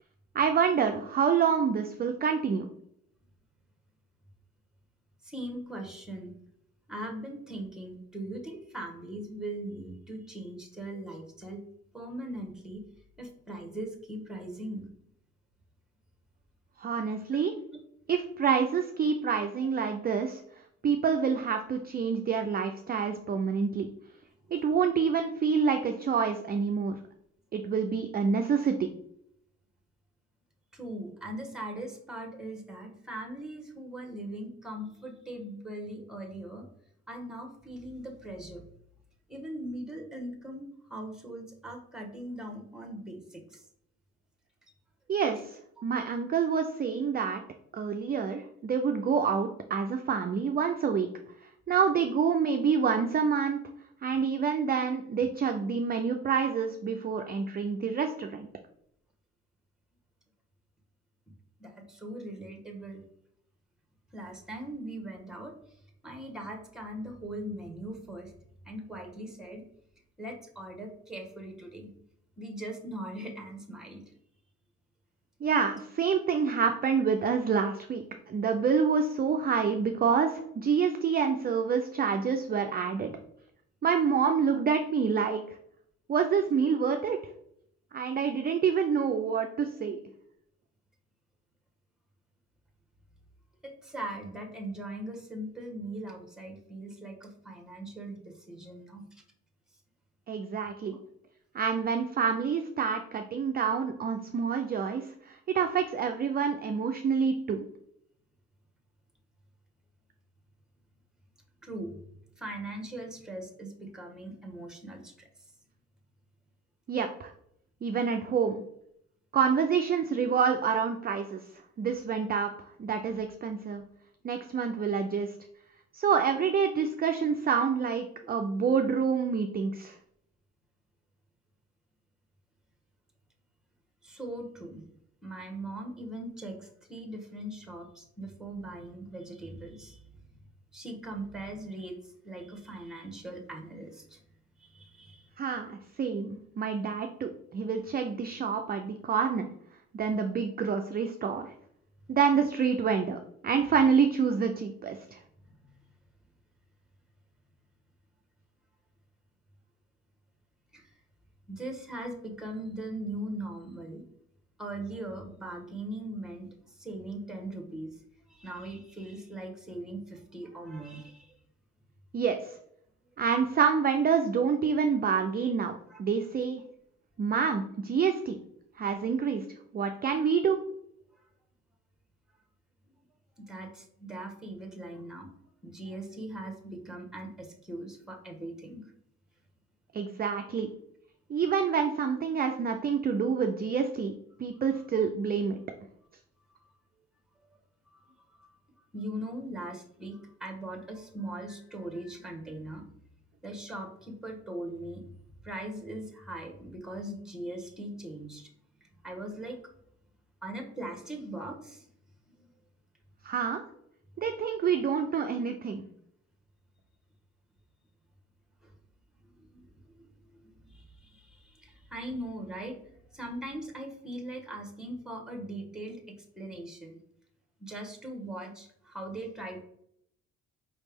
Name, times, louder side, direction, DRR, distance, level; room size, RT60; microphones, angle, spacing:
voice 1, 0.4-2.7 16.8-17.5 18.1-20.4 20.8-23.9 24.5-26.9 27.5-28.7 45.1-47.4 47.7-51.1 51.7-53.6 54.0-58.5 75.4-83.1 83.8-85.4 86.1-87.2 87.9-90.0 100.3-101.0 101.5-107.7 116.9-117.3 117.8-118.6 119.3-121.4 121.8-122.5 122.8-123.8 124.2-125.3 125.9-129.9 145.4-149.5 149.9-151.5 152.1-153.2 153.4-155.2 172.1-172.6 173.2-176.6 177.2-178.4 178.8-179.4 179.7-180.6 189.9-190.7 191.3-194.1 194.4-195.6 213.2-213.6 214.2-215.8, right 6 dB, 30° right, 5 dB, 0.4 m, -27 dB
voice 2, 5.2-6.4 6.9-11.6 11.9-12.9 13.2-14.9 30.7-36.7 37.1-38.6 39.3-43.7 45.8-45.9 61.6-63.0 64.1-68.3 68.6-69.6 70.2-71.9 72.4-74.0 93.6-99.2 111.6-112.0 112.4-115.3 128.2-128.3 134.0-134.8 135.2-140.1 140.7-144.2 144.6-145.3 155.4-155.8 160.7-160.9 161.5-164.0 164.6-168.0 168.3-171.4 175.9-176.0 181.1-181.2 183.4-185.3 185.6-188.9 194.5-194.8 196.6-196.7 197.4-197.6 197.9-202.8 203.4-205.1 205.4-208.5 209.0-209.7 210.4-211.9 212.4-212.5 218.6-218.7 219.2-220.1 220.3-227.0 227.6-229.6, right 1 dB, ahead, 3 dB, 1.2 m, -40 dB
5.0 x 3.1 x 3.5 m, 0.72 s
cardioid pair, 90°, 30 cm